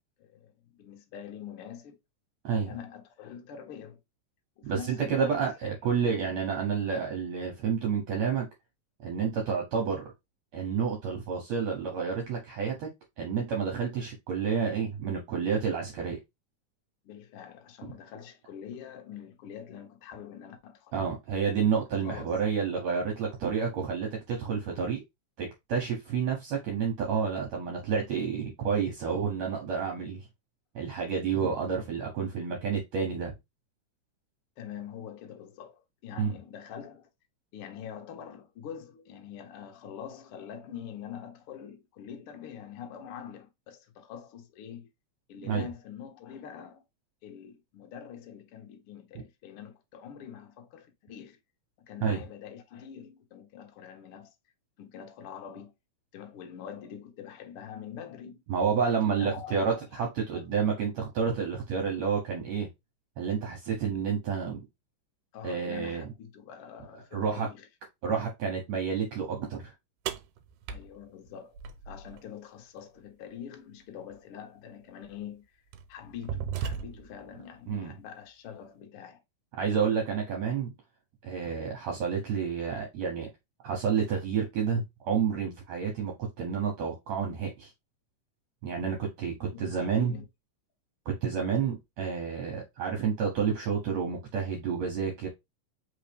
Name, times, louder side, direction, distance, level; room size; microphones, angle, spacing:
voice 1, 0.2-0.5 0.8-2.0 2.6-4.0 4.6-5.5 17.0-20.9 22.0-22.3 34.6-37.1 37.5-44.9 45.3-46.8 47.2-51.4 51.9-54.3 54.8-55.7 56.1-58.4 58.9-59.8 60.3-60.4 63.7-64.0 65.3-67.7 70.7-75.4 75.9-79.2 89.5-90.3, left 8 dB, 75° left, 1.3 m, -44 dB
voice 2, 4.6-8.5 9.0-10.1 10.5-12.9 13.2-16.2 20.9-25.0 25.4-30.3 30.8-33.4 36.2-36.4 45.4-45.7 52.0-52.2 58.5-62.7 63.2-64.6 65.4-66.0 67.1-67.5 68.0-69.7 77.7-77.9 79.6-80.7 81.2-83.3 83.6-87.7 88.6-90.1 91.1-95.3, right 6 dB, 65° right, 1.9 m, -30 dB
wooden door w loose knob, 70.1-72.2 74.1-74.2 75.0-75.2 75.7-77.2, right 8 dB, 90° right, 2.3 m, -36 dB
4.6 x 3.4 x 3.4 m
omnidirectional pair, 3.8 m